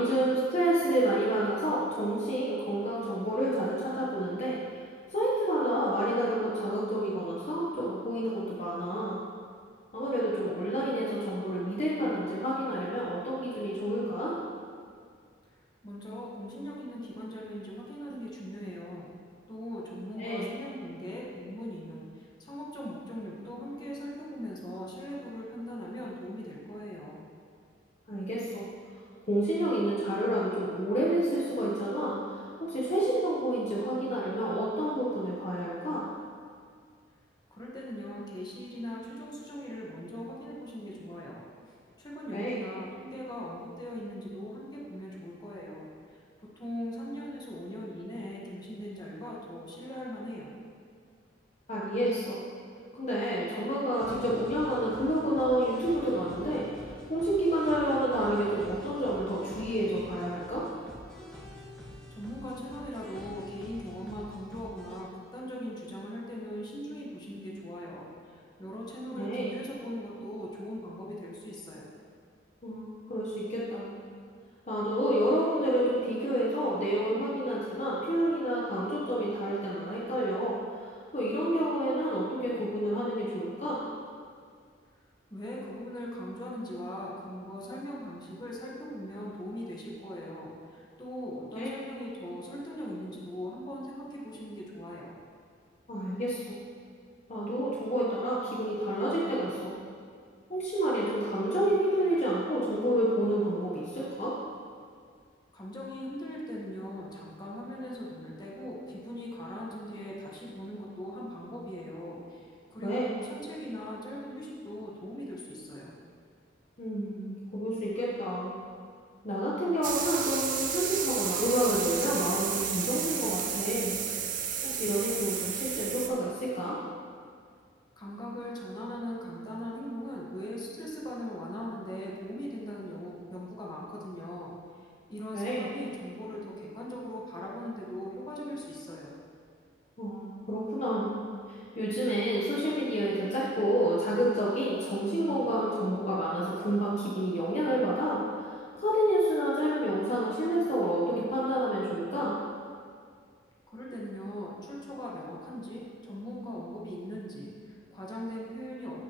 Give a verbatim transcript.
요즘 스트레스를 많이 받아서 정식 건강 정보를 자주 찾아보는데 사이트마다 말이 다르고 자극적이거나 상업적으로 보이는 것도 많아. 아무래도 좀 온라인에서 정보를 믿을 만한지 확인하려면 어떤 기준이 좋을까? 먼저 공신력 있는 기관 자료인지 확인하는 게 중요해요. 또 전문가 네. 서면 공개, 논문 인용, 상업적 목적률도 함께 살펴보면서 신뢰도를 판단하면 도움이 될 거예요. 알겠어. 공신력 있는 자료라도 좀 오래됐을 수가 있잖아. 혹시 최신 정보인지 확인하려면 어떤 부분을 봐야 할까? 그럴 때는요, 게시일이나 최종 수정일을 먼저 확인해 보시는 게 좋아요. 최근 네. 연구나 통계가 언급되어 있는지도 함께 보면 좋을 거예요. 보통 삼 년에서 오 년 이내에 갱신된 자료가 더 신뢰할 만해요. 잘 이해했어. 근데 전문가가 직접 운영하는 블로그나 유튜브도 많은데 공식 기관 자료와는 다르게 좀 어떤 점을 더 주의해서 봐야 할까? 전문가 채널이라도 개인 경험만 강조하거나 극단적인 주장을 할 때는 신중히 보시는 게 좋아요. 여러 채널을 네. 비교해서 보는 것도 좋은 방법이 될 수 있어요. 음, 그럴 수 있겠다. 나도 여러 군데를 좀 비교해서 내용을 확인하지만 표현이나 강조점이 다를 때마다 헷갈려. 또 이런 경우에는 어떻게 구분을 하는 게 좋을까? 왜 그 부분을 강조하는지와 근거 설명 방식을 살펴보면 도움이 되실 거예요. 또 어떤 네. 설명이 더 설득력 있는지도 한번 생각해 보시는 게 좋아요. 알겠어. 나도 정보에 따라 기분이 달라질 때가 있어. 혹시 말이야 좀 감정에 휘둘리지 않고 정보를 보는 방법이 있을까? 감정이 흔들릴 때는요, 잠깐 화면에서 눈을 떼고 기분이 가라앉은 뒤에 다시 보는 것도 한 방법이에요. 그래. 그리고 산책이나 짧은 휴식도 도움이 될 수 있어요. 음, 그럴 수 있겠다. 나 같은 경우는 좀 솔직하거나 음악을 들으면 마음이 좀 진정된 것 같아. 혹시 이런 식으로 좀 실제 효과가 있을까? 감각을 전환하는 간단한 행동은 뇌의 스트레스 반응을 완화하는 데 도움이 된다는 연- 연구가 많거든요. 이런 네. 습관이 정보를 더 객관적으로 바라보는 데도 효과적일 수 있어요. 어, 그렇구나. 요즘엔 소셜미디어에서 짧고 자극적인 정신건강 정보가 많아서 금방 기분이 영향을 받아. 카드 뉴스나 짧은 영상의 신뢰성을 어떻게 판단하면 좋을까? 그럴 때는요, 출처가 명확한지, 전문가 언급이 있는지, 과장된 표현이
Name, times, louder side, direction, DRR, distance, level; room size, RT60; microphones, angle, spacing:
voice 1, 0.0-4.6 5.1-9.2 9.9-14.4 20.2-20.5 28.1-28.7 29.2-36.1 42.3-42.6 51.7-52.4 52.9-60.6 69.2-69.5 72.6-73.9 74.7-83.8 91.6-91.7 95.9-96.6 97.3-99.8 100.5-104.4 112.8-113.1 116.8-118.6 119.2-124.0 124.6-126.8 135.3-135.7 140.0-141.1 141.5-152.4, right 1 dB, 40° left, -6 dB, 1.1 m, -29 dB
voice 2, 15.8-19.1 19.5-27.2 37.5-41.4 42.0-50.5 62.1-71.9 85.3-95.1 105.5-115.9 128.0-134.5 134.8-139.1 153.7-159.0, equal, 25° left, -4 dB, 1.5 m, -40 dB
sound 1, 53.9-65.0, left 1 dB, 5° left, 1.7 m, -47 dB
sound 2, 119.8-126.1, right 8 dB, 45° right, 0.6 m, -32 dB
15.0 x 5.9 x 3.1 m, 2.1 s
head